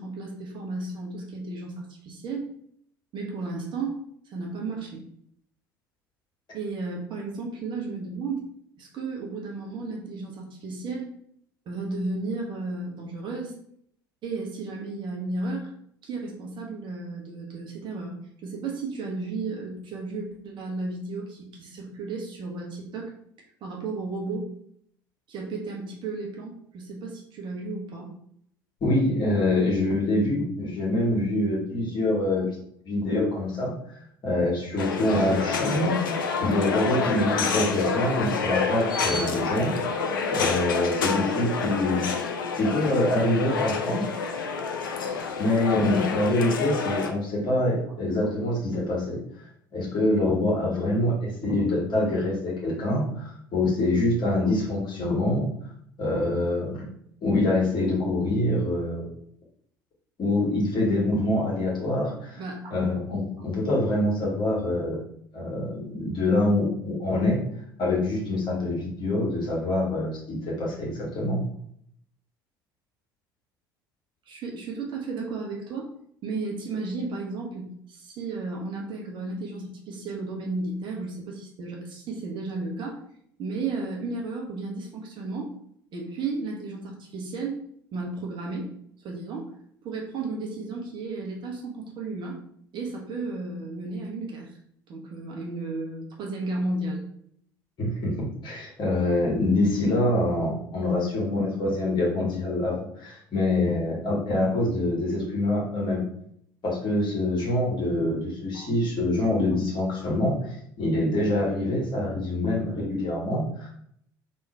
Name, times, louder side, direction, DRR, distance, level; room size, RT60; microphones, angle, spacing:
voice 1, 0.0-2.5 3.1-5.0 6.5-8.4 8.8-11.1 11.6-13.5 14.2-15.7 16.0-18.1 18.4-23.1 23.6-24.5 25.3-28.1 38.0-38.1 45.1-45.3 62.4-62.8 74.3-75.9 76.2-83.0 83.4-85.5 85.9-87.6 87.9-88.7 89.0-89.5 89.8-92.4 92.7-94.6 94.9-97.0 108.5-108.7, right 3 dB, 45° right, -1 dB, 1.3 m, -33 dB
voice 2, 28.8-32.5 32.8-33.7 34.2-36.0 36.4-39.8 40.3-42.0 42.6-44.0 45.0-49.2 49.7-55.5 56.0-56.9 57.2-59.0 60.2-62.4 62.7-65.0 65.3-67.4 67.8-71.4 97.8-106.0 106.6-113.7, left 1 dB, 40° left, -4 dB, 1.9 m, -25 dB
sound 1, 34.8-47.1, left 5 dB, 75° left, 0.5 m, -28 dB
3.6 x 3.0 x 4.6 m, 0.68 s
figure-of-eight pair, 60°, 11 cm